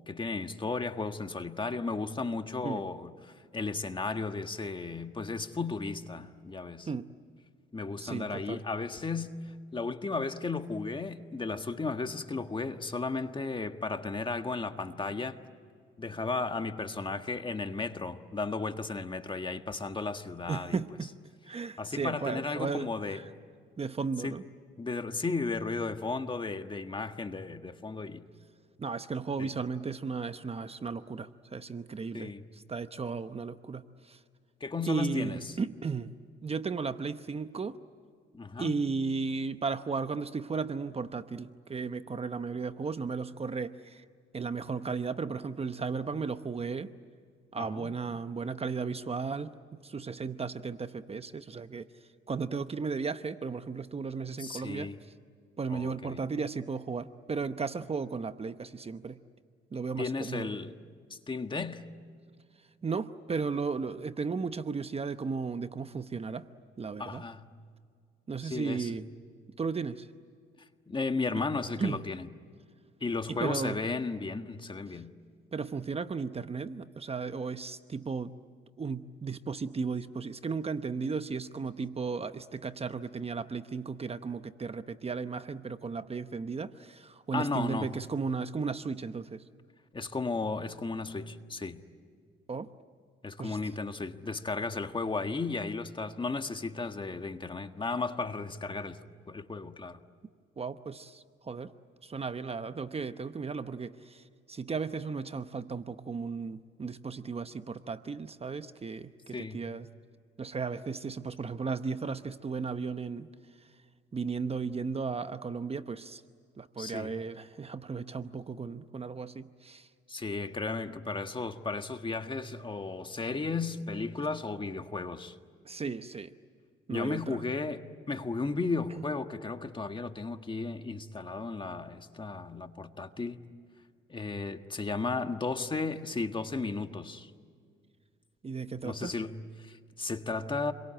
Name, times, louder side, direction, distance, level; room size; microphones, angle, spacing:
voice 1, 0.1-6.9 7.7-9.3 9.7-15.4 16.0-20.8 21.8-23.2 24.2-24.4 24.8-28.3 29.4-29.5 32.1-32.4 34.6-35.5 38.3-38.9 47.6-47.9 54.4-55.0 55.7-56.2 60.0-60.7 61.1-61.8 67.0-67.5 68.4-68.9 70.9-72.3 73.0-75.1 87.3-87.9 89.9-91.8 93.2-99.0 99.3-100.0 109.3-109.6 116.8-117.1 120.1-125.3 126.9-133.4 134.1-137.3 138.8-140.7, left 3 dB, 25° left, 1.6 m, -34 dB
voice 2, 8.0-8.6 20.5-21.1 21.4-23.2 23.8-24.4 28.8-34.2 34.8-36.1 36.4-37.8 38.6-44.0 44.3-46.9 47.5-51.9 52.3-54.9 55.6-59.2 59.7-60.5 62.8-66.5 66.8-67.2 68.3-69.1 69.6-70.1 71.3-71.4 71.8-72.0 73.3-73.8 74.9-75.0 75.5-78.3 78.8-89.4 92.5-92.7 93.4-93.6 100.6-101.7 102.0-109.9 110.4-113.3 113.6-113.7 114.1-116.2 116.6-119.9 125.6-126.3 126.9-127.4 138.4-139.1, right 5 dB, 30° right, 0.9 m, -35 dB
29.0 x 23.0 x 9.0 m
cardioid pair, 90°, 20 cm